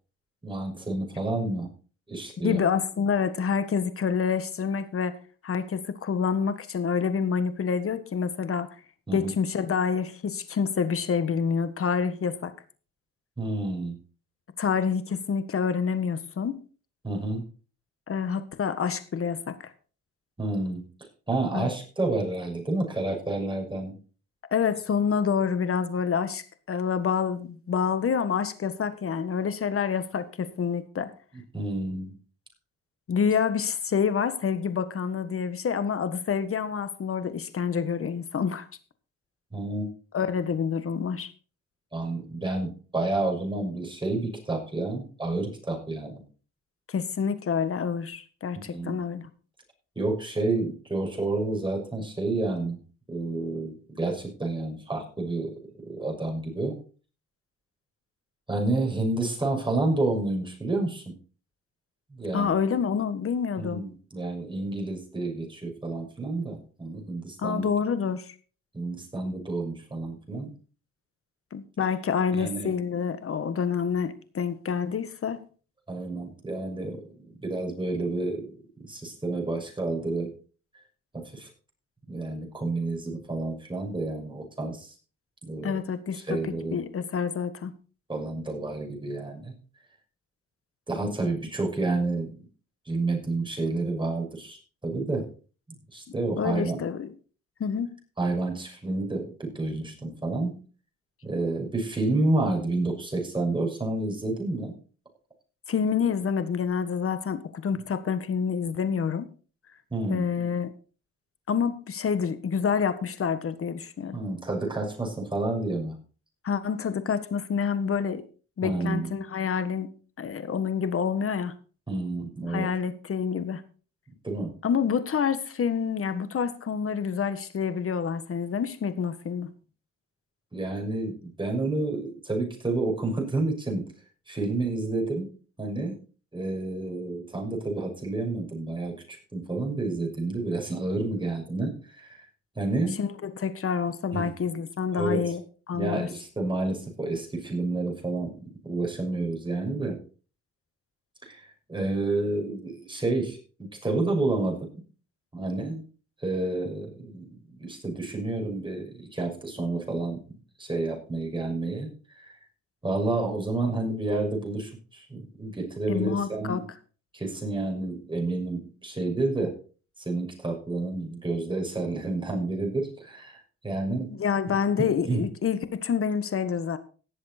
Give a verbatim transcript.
mantığını falan mı Gibi işliyor? aslında evet, herkesi köleleştirmek ve herkesi kullanmak için öyle bir manipüle ediyor ki mesela Hı hı. geçmişe dair hiç kimse bir şey bilmiyor. Tarih yasak. Hımm. Tarihi kesinlikle öğrenemiyorsun. Hı hı. Eee, hatta aşk bile yasak. Hımm. Ha, Evet. aşk da var herhâlde değil mi karakterlerden? Evet, sonuna doğru biraz böyle aşk ııı, bağ bağlıyor ama aşk yasak yani. Öyle şeyler yasak kesinlikle. Hımm. Güya bir şeyi var, Sevgi Bakanlığı diye bir şey ama adı sevgi ama aslında orada işkence görüyor insanlar. Hı hı. Öyle de bir durum var. An ben bayağı o zaman bir şey bir kitap ya, ağır kitap yani. Kesinlikle öyle, ağır. Hı hı. Gerçekten öyle. Yok şey, George Orwell zaten şey yani, ııı, gerçekten yani farklı bir, ııı, adam gibi. Hani Hindistan falan doğumluymuş biliyor musun? A, Yani öyle mi? Onu bilmiyordum. Hımm, yani İngiliz diye geçiyor falan filan da hani A, Hindistan doğrudur. Hindistan'da doğmuş falan filan. Belki Yani ailesiyle o dönemle denk geldiyse. Aynen. Yani biraz böyle bir sisteme başkaldırı, hafif yani komünizm falan filan da yani o tarz, ııı, Evet, evet, distopik şeyleri bir eser zaten. falan da var gibi yani. Daha tabii birçok yani bilmediğim şeyleri vardır tabii de. İşte o Öyle işte. hayvan Hı hı. hayvan çiftliğini de bir duymuştum falan. Eee, bir film vardı bin dokuz yüz seksen dört. Sen onu izledin mi? Filmini izlemedim. Genelde zaten okuduğum kitapların filmini izlemiyorum. Hımm. Eee, ama bir şeydir, güzel yapmışlardır diye düşünüyorum. Hımm, tadı kaçmasın falan diye mi? Hem tadı kaçmasın diye hem böyle beklentin, Hımm. hayalin, eee, onun gibi olmuyor ya, Hımm, evet. hayal ettiğin gibi. Değil mi? Ama bu tarz film, yani bu tarz konuları güzel işleyebiliyorlar. Sen izlemiş miydin o filmi? Yani ben onu tabii kitabı okumadığım için filmi izledim. Hani, eee, tam da tabii hatırlayamadım. Bayağı küçüktüm falan da izlediğimde biraz ağır mı geldi ne? Hani Şimdi tekrar olsa belki izlesen daha Evet. iyi Ya, anlarsın. işte, maalesef o eski filmlere falan ulaşamıyoruz yani de. Eee, şey, kitabı da bulamadım. Hani, eee, işte, düşünüyorum bir iki hafta sonra falan şey yapmayı, gelmeyi. Valla o zaman, hani, bir yerde buluşup E, getirebilirsem muhakkak. kesin yani eminim şeydir de senin kitaplığının gözde eserlerinden biridir. Yani Ya, ben de i ilk üçüm benim şeydir za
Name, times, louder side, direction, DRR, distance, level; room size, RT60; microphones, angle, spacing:
voice 1, 0.4-1.7 2.1-2.6 9.1-9.3 13.4-14.0 17.0-17.4 20.4-20.8 21.3-24.0 31.5-32.1 39.5-39.9 41.9-46.2 48.7-49.0 50.0-52.8 53.1-55.5 55.8-56.8 58.5-61.1 62.1-62.5 63.6-67.7 68.7-70.5 72.3-72.7 75.9-78.6 78.9-80.3 81.1-81.5 82.1-84.9 85.4-85.8 86.1-86.8 88.1-89.5 90.9-92.3 92.9-95.2 95.9-96.8 98.2-100.6 101.2-104.8 109.9-110.2 114.1-116.0 118.6-119.1 121.9-122.7 124.2-124.5 130.5-133.9 134.3-135.3 135.6-136.0 136.3-142.1 142.6-143.0 144.1-144.3 144.9-145.3 145.7-148.3 148.6-150.0 151.2-154.7 155.3-155.8 156.2-160.2 160.6-161.9 162.2-162.3 162.8-166.7 167.1-169.5 170.0-174.1 174.8-175.2, right 2 dB, 15° right, 0 dB, 6.2 m, -30 dB
voice 2, 2.4-5.2 5.4-8.7 9.1-12.5 14.6-16.6 18.1-19.7 21.5-21.7 24.5-31.1 33.1-38.7 40.1-41.3 46.9-49.3 62.3-63.8 67.4-68.3 71.5-75.4 85.6-87.7 96.4-97.1 97.6-97.9 105.7-109.3 110.1-110.7 111.5-114.2 116.4-118.2 118.6-119.9 120.2-121.5 122.5-123.6 124.6-129.5 143.0-145.4 145.7-146.1 165.9-166.6 174.1-176.8, left 6 dB, 45° left, 12 dB, 1.6 m, -27 dB
18.0 x 7.5 x 4.3 m, 0.38 s
cardioid pair, 90°, 30 cm